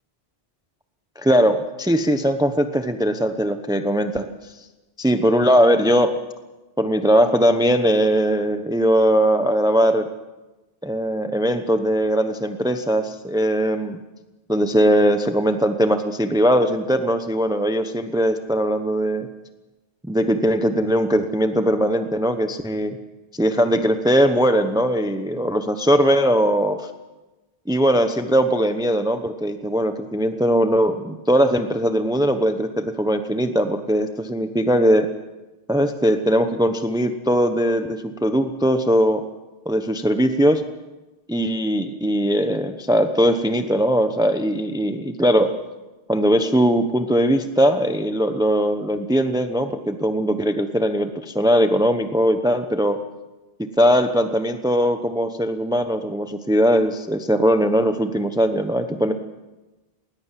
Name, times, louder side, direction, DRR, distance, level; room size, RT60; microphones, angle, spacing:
voice 1, 1.2-4.5 5.0-6.2 6.8-10.1 10.8-14.0 14.5-19.3 20.1-23.0 23.3-26.9 27.7-35.1 35.7-39.2 39.7-40.6 41.3-45.5 46.1-53.0 53.8-59.1, equal, 5° right, 8 dB, 0.9 m, -20 dB
20.0 x 20.0 x 7.5 m, 1.1 s
omnidirectional pair, 1.0 m